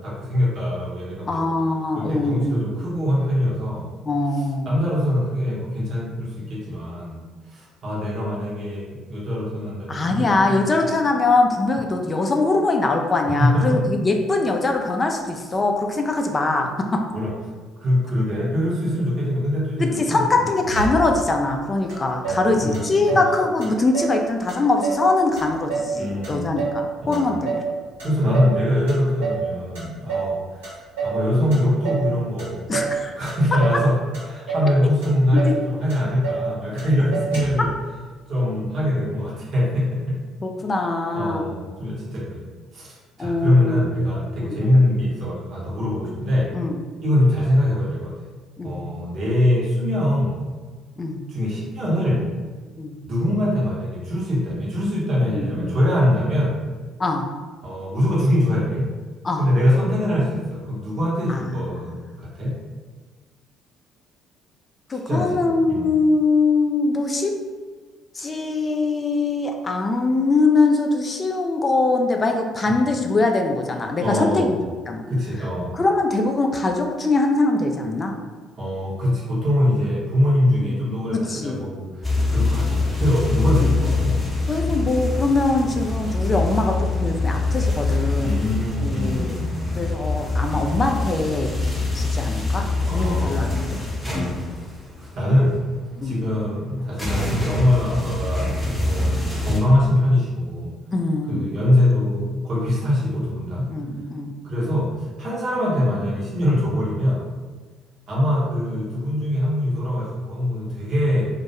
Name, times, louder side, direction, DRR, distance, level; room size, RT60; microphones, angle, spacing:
voice 1, 0.0-1.4 1.9-3.9 4.3-10.9 13.2-13.8 17.1-17.3 17.8-20.2 22.2-23.2 26.0-26.5 27.0-27.4 28.0-30.8 31.0-32.6 33.2-34.0 34.2-37.7 38.3-40.2 41.1-42.4 42.7-46.5 47.0-48.1 48.6-50.4 51.3-52.2 53.0-56.6 57.6-58.9 59.4-62.6 65.1-65.4 65.7-65.9 72.6-72.8 74.0-74.6 75.1-75.7 78.6-84.2 88.2-89.8 90.5-90.6 91.7-91.9 92.9-93.6 94.0-94.4 95.0-95.6 96.0-100.7 101.3-103.7 104.4-107.3 108.1-111.3, left 1 dB, 45° right, -5 dB, 0.8 m, -23 dB
voice 2, 1.3-2.6 4.1-4.7 9.9-17.0 19.8-27.6 32.7-33.1 35.3-35.6 40.4-41.5 43.2-43.9 44.4-44.6 46.5-46.8 48.6-48.8 51.0-51.2 52.8-53.0 55.3-55.7 57.0-57.3 59.2-59.5 61.3-61.4 64.9-67.3 68.1-74.6 74.9-75.0 75.7-78.1 81.1-81.7 83.6-83.7 84.5-88.4 88.8-89.4 89.7-91.5 91.9-93.8 94.1-94.3 96.0-96.2 100.9-101.5 103.7-104.3, left 3 dB, 30° left, 3 dB, 0.4 m, -22 dB
Motor vehicle (road), 20.7-21.4 21.9-22.0 22.2-23.3 23.6-24.2 24.5-25.1 25.4-26.8 27.1-27.7 28.0-28.6 28.9-29.5 29.7-30.3 30.6-31.2 31.5-32.1 32.4-33.0 33.3-33.8 34.1-34.7 35.0-35.1 35.3-35.6 35.9-36.5 36.8-36.9 37.1-37.7, right 5 dB, 80° right, 0.9 m, -27 dB
sound 1, 82.0-96.2 96.4-99.6, left 3 dB, 5° left, 0.7 m, -24 dB
2.2 x 2.2 x 2.8 m, 1.4 s
figure-of-eight pair, 50°, 0 cm